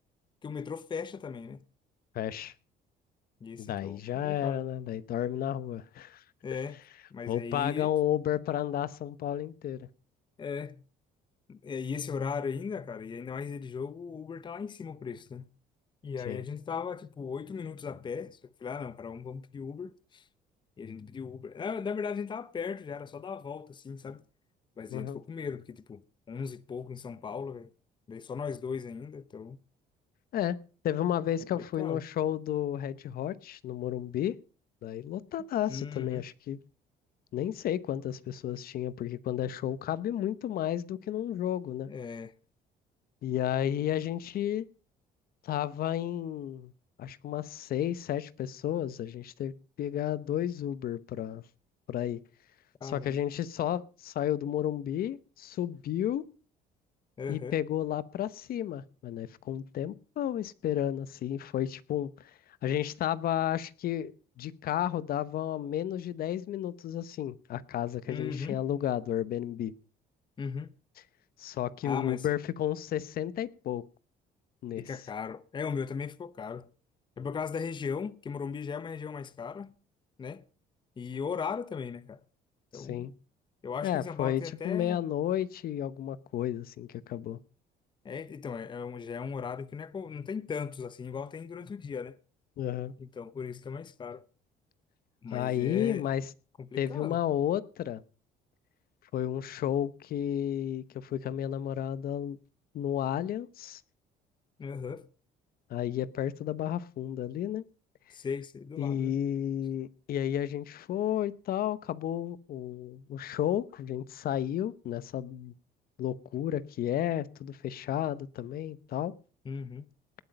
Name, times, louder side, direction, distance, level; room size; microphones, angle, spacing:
voice 1, 0.4-1.6 3.4-4.6 6.4-6.8 7.1-7.9 10.4-10.8 11.5-15.5 16.0-20.3 20.8-24.2 24.8-26.0 26.3-27.7 28.1-29.6 31.5-32.0 35.7-36.2 41.9-42.3 52.8-53.2 57.2-57.6 68.1-68.6 70.4-70.7 71.8-72.3 74.8-76.7 77.2-79.7 80.2-80.4 81.0-82.2 82.7-83.1 83.6-85.0 88.0-92.1 93.0-94.2 95.2-96.1 96.6-97.2 104.6-105.1 108.1-109.1 119.4-119.9, left 6 dB, 25° left, 0.8 m, -37 dB
voice 2, 2.1-2.5 3.6-6.2 7.3-9.9 16.2-16.4 24.9-25.2 30.3-30.6 30.8-34.4 34.8-36.6 37.3-41.9 43.2-44.6 45.4-46.7 47.0-49.5 49.8-51.4 51.9-52.2 52.8-56.2 57.3-62.3 62.6-64.1 64.4-69.7 71.4-73.8 74.6-74.8 82.7-83.1 83.8-87.4 92.6-92.9 95.3-96.2 96.8-98.0 99.1-102.4 102.7-103.8 105.7-107.6 108.8-115.5 116.0-119.1, left 11 dB, 60° left, 0.9 m, -32 dB
19.0 x 9.0 x 5.3 m
cardioid pair, 110°, 17 cm